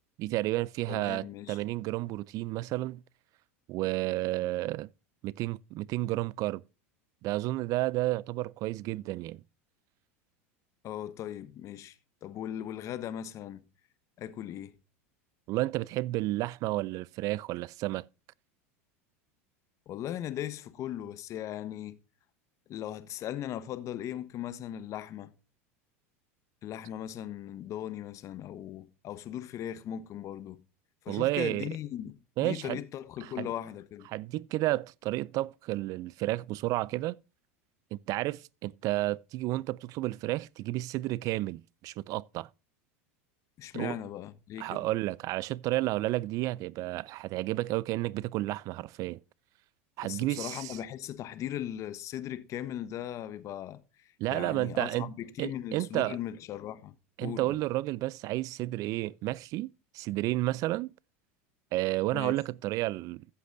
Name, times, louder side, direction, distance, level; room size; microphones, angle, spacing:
voice 1, 0.2-3.0 3.7-4.9 5.2-6.6 7.2-9.4 15.5-18.0 31.1-31.7 32.4-32.8 33.4-33.5 34.1-37.2 37.9-42.5 43.7-44.0 44.6-49.2 50.0-50.8 54.2-55.1 55.4-56.2 57.2-60.9 61.7-63.3, right 18 dB, 50° right, 0.5 m, -31 dB
voice 2, 0.9-1.6 10.8-13.6 14.2-14.7 19.9-22.0 22.7-25.3 26.6-30.6 31.0-32.1 32.4-34.1 43.6-44.9 50.0-57.6 62.1-62.4, left 11 dB, 45° left, 1.2 m, -38 dB
14.5 x 8.2 x 2.6 m
hypercardioid pair, 95°, 7 cm